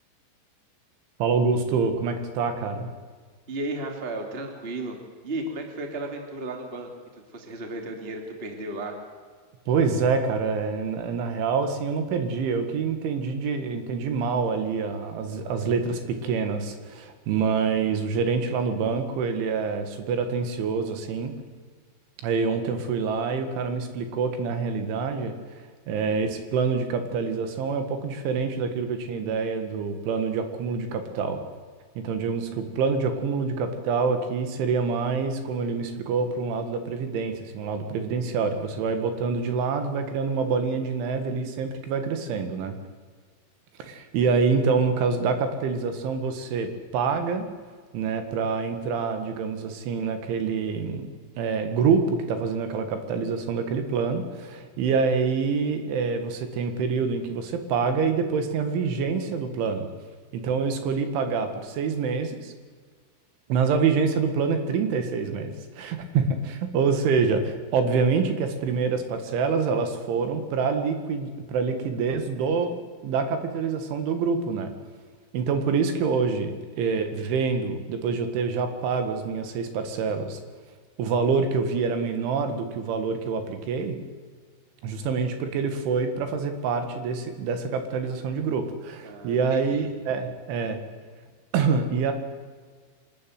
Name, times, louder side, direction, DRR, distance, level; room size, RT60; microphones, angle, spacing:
voice 1, 1.2-2.9 9.7-21.3 22.2-25.4 25.9-31.4 32.0-42.8 43.8-47.5 47.9-51.1 51.4-59.9 60.3-62.5 63.5-74.7 75.3-80.4 81.0-84.0 84.8-90.8 91.5-92.1, right 5 dB, 75° right, 7 dB, 4.1 m, -26 dB
voice 2, 3.5-5.0 5.2-9.0 89.0-89.9, right 2 dB, 20° right, 3 dB, 2.0 m, -34 dB
25.0 x 13.5 x 9.3 m, 1.6 s
omnidirectional pair, 5.7 m